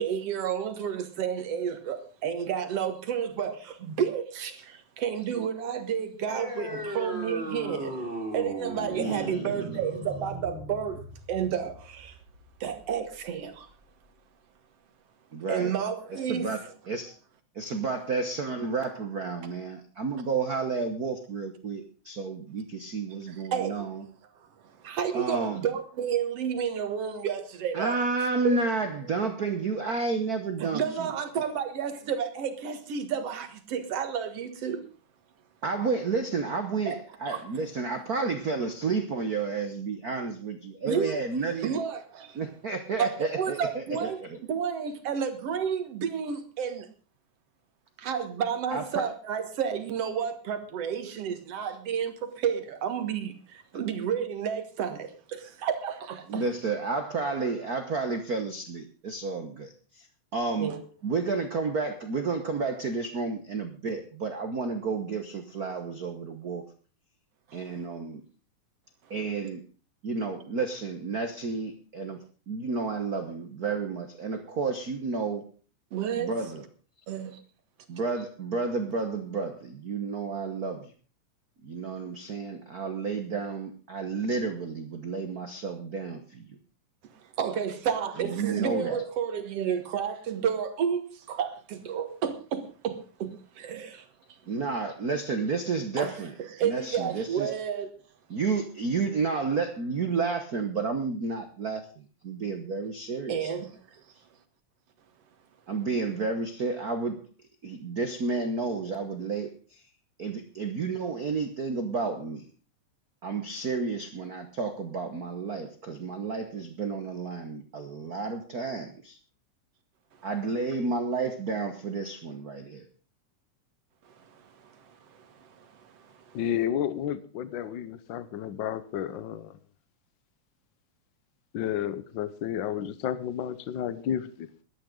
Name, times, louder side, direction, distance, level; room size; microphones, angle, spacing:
voice 1, 0.0-8.0 8.3-11.0 11.3-12.1 12.6-13.7 15.5-16.5 23.5-23.8 24.8-28.0 28.4-28.6 30.6-34.8 36.9-37.0 37.3-37.4 40.9-41.2 41.6-42.4 43.0-46.9 48.0-56.4 60.6-60.8 75.9-76.3 77.1-77.4 87.4-94.1 96.0-97.9 103.3-103.7 124.6-124.7 125.2-126.4, right 8 dB, 55° right, 2.4 m, -31 dB
sound 1, 6.3-13.3, right 1 dB, 20° right, 2.7 m, -37 dB
voice 2, 8.9-9.9 15.3-15.7 16.1-17.1 17.5-24.1 25.1-25.6 27.7-31.4 35.6-41.8 42.3-44.4 48.7-49.0 56.3-60.1 60.3-60.8 61.0-66.6 67.5-68.2 69.1-69.6 70.0-75.5 76.2-76.7 77.9-80.9 81.6-86.5 88.2-89.0 94.5-96.3 96.6-97.5 98.3-103.5 105.7-107.2 107.6-109.8 110.2-112.5 113.2-119.2 120.2-122.9, right 4 dB, 80° right, 0.8 m, -31 dB
voice 3, 126.3-129.6 131.5-134.5, left 10 dB, 75° left, 1.1 m, -31 dB
18.5 x 12.0 x 3.8 m
omnidirectional pair, 3.5 m